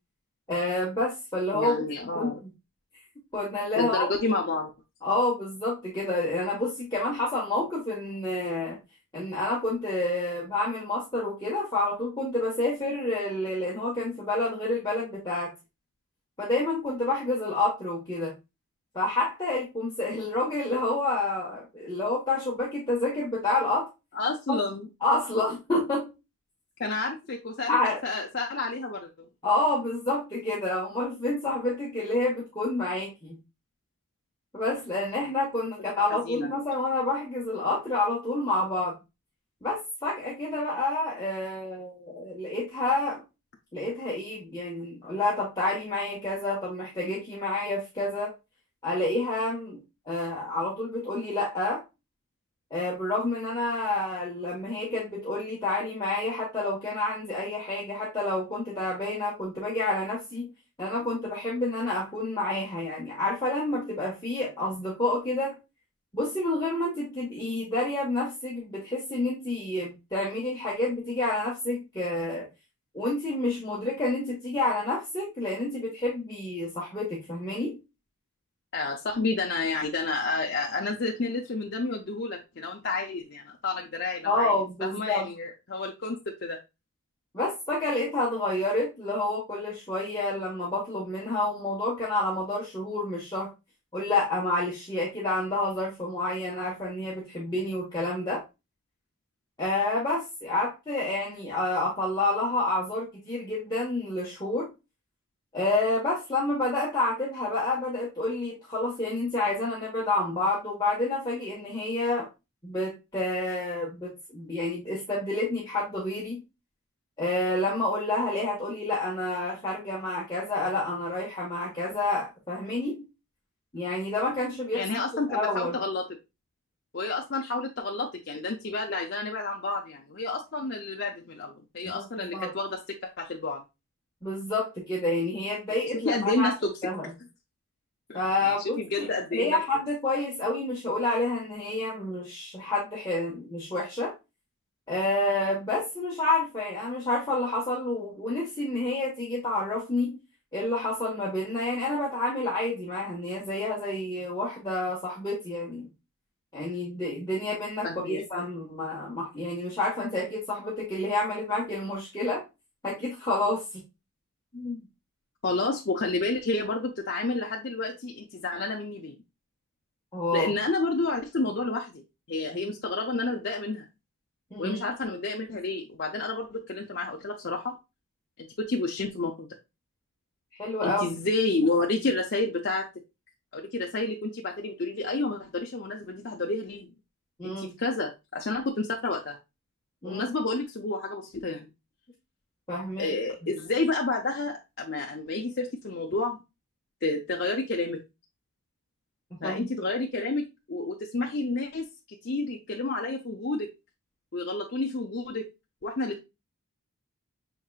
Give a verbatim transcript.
آآ بس، فاللي هو يعني آه. كنا اللي هو للدرجة دي مع بعض. آه بالضبط كده، أنا بُصّي كمان حصل موقف إن إن أنا كنت باعمل ماستر وكده، فعلى طول كنت باسافر ل لإن هو كان في بلد غير البلد بتاعتي، فدايمًا كنت باحجز القطر وكده، فحتى الكُمس الراجل اللي هو اللي هو بتاع شباك التذاكر بتاع القطر أص أصلًا! أصلًا كان عارفِك وسألِك ع سأ سأل عليها برضه. آه بالضبط كده، أُمّال فين صاحبتِك اللي هي بتكون معاكِ؟ بس، لإن إحنا كنا كانت على طول حزينة. مثلًا وأنا باحجز القطر على طول مع بعض، بس فجأة كده بقى آآ لقيتها لقيتها إيه، يعني أقول لها طَب تعالي معايا كذا، طَب محتاجاكِ معايا في كذا، ألاقيها م آآ على طول بتقول لي لأ، آآ بالرغم إن أنا لمّا هي كانت بتقول لي تعالي معايا حتى لو كان عندي أي حاجة، حتى لو كنت تعبانة، كنت باجي على نَفْسي، لإن أنا كنت باحب إن أنا أكون معاها يعني، عارفة لمّا بتبقى في أصدقاء كده، بُصّي من غير ما أنتِ بتبقي دارية بنَفْسِك، بتحسّي إن أنتِ بتعملي الحاجات بتيجي على نَفْسِك وأنتِ مش مُدركة إن أنتِ بتيجي على نَفْسِك، لإن أنتِ بتحبي صاحبتِك، فاهماني؟ آآ صاحبي ده أنا يعني ده أنا أ أنزّل اتنين لتر من دمي وأدّيه لك لو أنت عايز، يعني أقطع لك دراعي لو آه عايز، فاهمة، بالضبط. يعني هو الconcept ده. بس فجأة لقيتها اتغيّرت، اللي هو كل شوية لمّا باطلب منها والموضوع كان على مدار شهور مش شهر، تقول لأ معلش هي أكيد عندها ظرف معيّن، عارفة إن هي بتحبني والكلام ده. آآ بس قعدت يعني أ أطلّع لها أعذار كتير جدًا لشهور، آآ بس لمّا بدأت أعاتبها بقى بدأت تقول لي: "خلاص يعني أنتِ عايزانا نبعد عن بعض." وبعدين أفاجئ إن هي بت بتس يعني استبدلتني بحد غيري. آآ لمّا أقول لها ألاقيها تقول لي: "لأ أنا خارجة مع كذا، لأ أنا رايحة مع كذا." فاهماني؟ يعني ده ما كانش يعني هي بيحصل في أصلًا كانت بتحاول الأول. تغلّطِك، وهي أصلًا حاولت تغلّطِك، يعني ده أنتِ بقى اللي عايزانا نبعد عن بعض يعني، وهي أصلًا اللي بعدِت من الأول، هي أصلًا اللي كانت بالضبط. واخدة السكة بتاعة البُعد. بالضبط كده، يعني هي اتضايقت شوفي لمّا قد إيه أنا الناس toxic. عاتبتها. يعني شوفي بجد فبُصّي قد إيه هي الناس حد toxic. كويس أوي، مش هاقول عليها إن هي مش حد ح مش وِحشة، آآ بس مش عارفة، يعني أنا مش عارفة اللي حصل و ونِفْسي إن هي تيجي تعرّفني إيه اللي حصل ما بيننا، يعني أنا باتعامل عادي معاها إن هي زيّها زي واحدة صاحبتي يعني، يعني الد الدنيا بيننا فاهماكِ. كويسة ما ما يعني مش عارفة أنتِ أكيد صاحبتِك اللي هي عملت معاكِ المشكلة، أكيد خلاص. إمم. خلاص، وخلّي بالِك هي برضه بتتعامل لحد دلوقتي أنتِ زعلانة منّي ليه؟ لإن آه. أنا برضه عرفت الموضوع لوحدي، هي هي مستغربة إن أنا متضايقة منها، وهي مش إمم. عارفة أنا متضايقة منها ليه، وبعدين أنا برضه اتكلمت معاها قُلت لها بصراحة أنتِ كنتِ بوشّين في الموقف ده. حلو أنتِ أوي. إزاي وأورّيكِ الرسايل بتاعتِك، أورّيكِ رسايلِك وأنتِ باعتة لي بتقولي لي: "أيوه ما تحضريش المناسبة دي، تحضريها ليه؟ أنتِ في إمم. كذا." عشان أنا كنت مسافرة وقتها، إمم. والمناسبة باقول لِك أسبوع حاجة بسيطة يعني. فاهماكِ. آآ إزاي بقى بعدها أمّا أمّا ييجي سيرتي في الموضوع ت تغيّري كلامِك، فأنتِ فاهماكِ. تغيّري كلامِك و وتسمحي لناس كتير يتكلموا عليَّ في وجودِك، ويغلطوني في وجودِك، وإحنا الات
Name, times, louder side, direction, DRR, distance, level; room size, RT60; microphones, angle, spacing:
voice 1, 0.5-1.9 2.1-2.5 3.3-4.1 5.0-8.8 9.1-15.5 16.4-18.3 18.9-23.9 24.5-24.6 25.0-26.1 27.7-28.0 29.4-33.4 34.5-38.9 39.6-43.2 43.7-48.3 48.8-49.8 50.1-51.8 52.7-60.5 60.8-65.6 66.1-72.5 72.9-77.8 84.2-85.3 87.3-93.5 93.9-98.4 99.6-104.7 105.5-112.3 112.6-116.4 117.2-123.0 123.7-125.0 125.3-125.7 131.9-132.0 132.3-132.5 134.2-136.5 136.8-137.1 138.1-144.1 144.9-150.2 150.5-155.9 156.5-162.4 162.8-163.6 164.5-164.8 170.1-170.5 174.5-174.8 180.6-181.1 187.4-187.7 190.0-190.2 192.7-193.1 199.3-199.7, left 2 dB, 20° left, -6 dB, 1.3 m, -29 dB
voice 2, 1.5-2.4 3.8-4.7 24.1-24.9 26.8-29.1 36.1-36.5 78.7-84.5 84.8-86.6 124.7-126.1 126.9-132.8 133.2-133.6 135.7-136.7 138.1-139.6 157.8-158.2 165.4-169.2 170.3-172.0 172.3-173.9 174.6-177.8 178.6-179.5 180.8-182.9 183.5-186.9 187.4-189.4 190.0-191.7 193.0-196.4 197.0-198.0 199.4-201.9 202.2-203.7 204.3-205.5 205.8-206.2, left 3 dB, 50° left, 0 dB, 0.6 m, -30 dB
5.8 x 3.7 x 2.3 m, 0.25 s
head